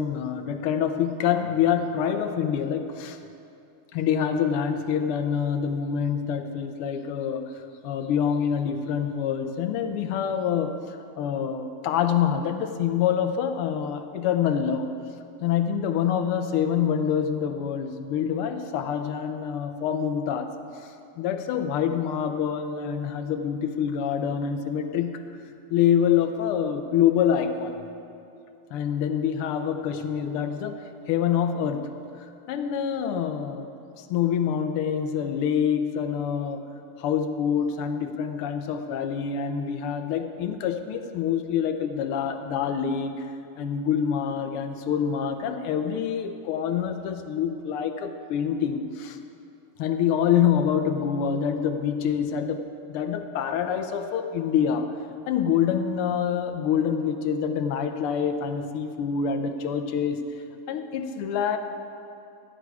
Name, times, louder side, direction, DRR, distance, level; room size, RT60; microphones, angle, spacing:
voice 1, 0.0-3.2 3.9-7.5 7.8-10.8 11.2-14.9 15.4-20.5 20.8-25.2 25.7-27.8 28.7-31.9 32.5-33.7 34.0-36.7 37.0-49.2 49.8-54.9 55.3-60.2 60.7-61.6, left 8 dB, 85° left, 7 dB, 1.7 m, -26 dB
15.5 x 9.4 x 4.8 m, 2.7 s
omnidirectional pair, 2.4 m